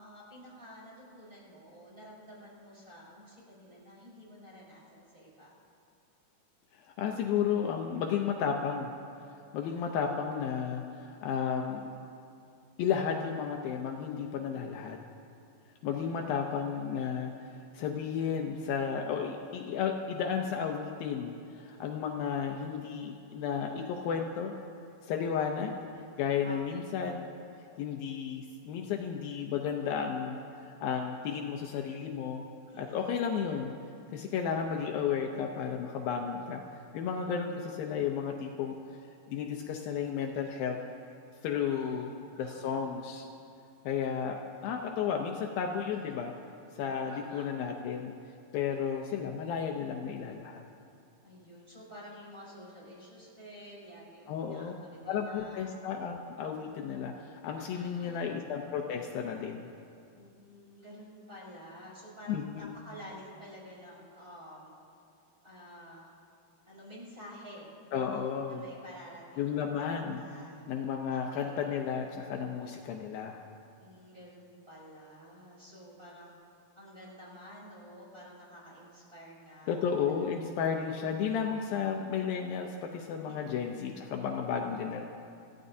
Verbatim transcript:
mga pinaka-natutunan mo o naramdaman mo sa musika nila na hindi mo naranasan sa iba? Ah, siguro, um, maging matapang. Maging matapang na, um, ilahad yung mga temang hindi pa nalalahad. Maging matapang na sabihin sa o i i ah, idaan sa awitin ang mga hindi na ikukuwento sa liwanag, gaya ng minsan hindi minsan hindi maganda ang ang tingin mo sa sarili mo at okey lang yun. Kasi kailangan maging aware ka para makabangon ka. May mga gano'n kasi sila, yung mga tipong dini-discuss nila yung mental health through the songs. Kaya nakakatuwa, minsan tabu yun, 'di ba, sa lipunan natin. Pero sila malaya nilang nailalahad. Ayun. So, parang yung mga social issues din, 'yan, may mga Oo, parang aktibidad. protesta ang awitin nila. Ang sining nila ay isang protesta na din. Hmm, gano'n pala. So, parang Mhm. napakalalim talaga ng, um, ah, ano, mensahe na Oo, naipararating yung nila sa laman mga ng mga kanta nila tsaka ng musika nila. Hmm, gano'n pala. So, parang ang ganda nga 'no, parang nakaka-inspire nga. Totoo, inspiring siya, 'di lamang sa millennials pati sa mga Gen Z tsaka mga bagong genera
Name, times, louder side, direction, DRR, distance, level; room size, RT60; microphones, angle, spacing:
voice 1, 0.0-5.5 9.7-9.9 21.7-22.0 26.4-26.8 32.7-33.3 41.7-42.0 42.3-42.9 46.1-46.2 47.1-47.5 51.2-55.7 57.7-58.4 60.1-64.7 65.4-66.1 66.6-69.6 70.2-70.6 71.1-71.7 73.8-76.4 76.8-79.8 83.3-83.5, equal, 15° right, -8 dB, 4.7 m, -50 dB
voice 2, 6.7-8.9 9.3-11.9 12.8-15.0 15.8-17.5 17.7-24.5 25.0-25.8 26.2-27.3 27.8-32.4 32.8-33.7 34.1-36.6 36.9-38.8 39.3-40.8 41.4-42.1 42.4-43.3 43.9-46.3 46.8-48.1 48.5-50.6 54.3-54.7 55.1-59.7 62.3-62.8 67.9-68.7 69.4-70.2 70.7-73.4 79.7-85.1, left 7 dB, 75° left, 2 dB, 2.5 m, -33 dB
27.5 x 15.0 x 2.8 m, 2.5 s
omnidirectional pair, 4.4 m